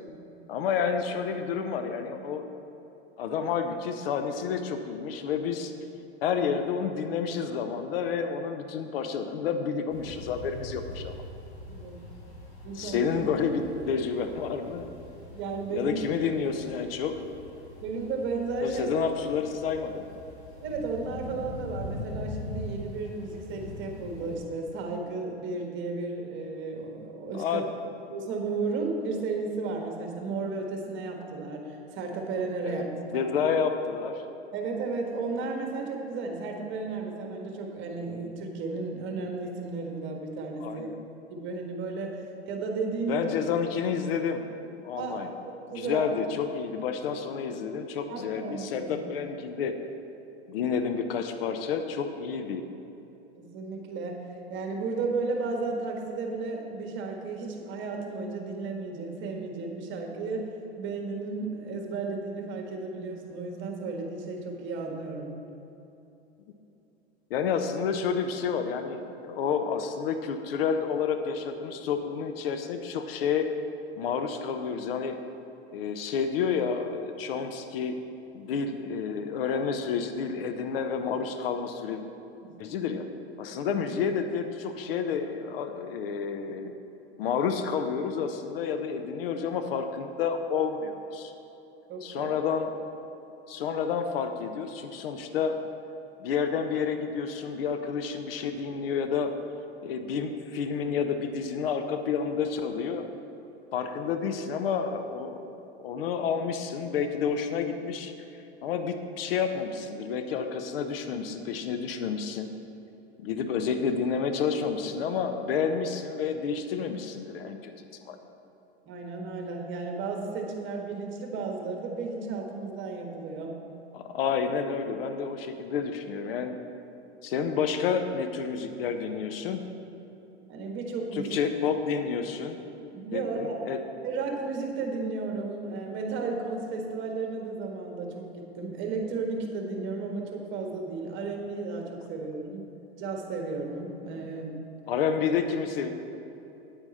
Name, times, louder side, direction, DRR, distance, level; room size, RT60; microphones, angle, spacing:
voice 1, 0.5-2.5 3.2-5.7 6.2-11.1 12.7-14.9 15.7-17.1 18.6-20.0 27.3-27.6 32.6-32.8 33.1-34.2 40.6-41.0 43.1-44.4 44.8-45.3 45.7-49.8 50.5-52.6 67.3-73.5 74.0-75.2 75.7-78.0 78.3-82.0 82.6-83.0 83.4-86.7 87.2-91.3 92.0-92.7 93.5-95.6 96.2-99.3 99.8-103.1 103.7-105.4 105.8-108.1 108.6-112.5 113.2-117.7 118.0-118.2 123.9-126.6 127.2-129.7 131.1-132.6 133.1-133.8 144.9-145.9, left 6 dB, 60° left, 7 dB, 0.8 m, -30 dB
sound 1, 9.9-24.4, left 1 dB, 85° left, 2.1 m, -42 dB
voice 2, 11.7-12.0 12.6-13.1 15.3-16.0 17.8-19.1 20.6-27.6 28.1-33.3 34.5-40.9 41.3-43.3 45.0-45.2 45.5-46.1 48.1-49.0 53.4-54.2 54.5-60.5 60.8-65.4 82.4-82.5 83.5-83.6 91.9-92.4 118.8-123.6 130.5-131.4 132.9-133.6 134.0-142.7 143.0-144.6, right 3 dB, 35° right, 2 dB, 1.5 m, -34 dB
9.0 x 8.9 x 4.2 m, 3.0 s
figure-of-eight pair, 90°, 33 cm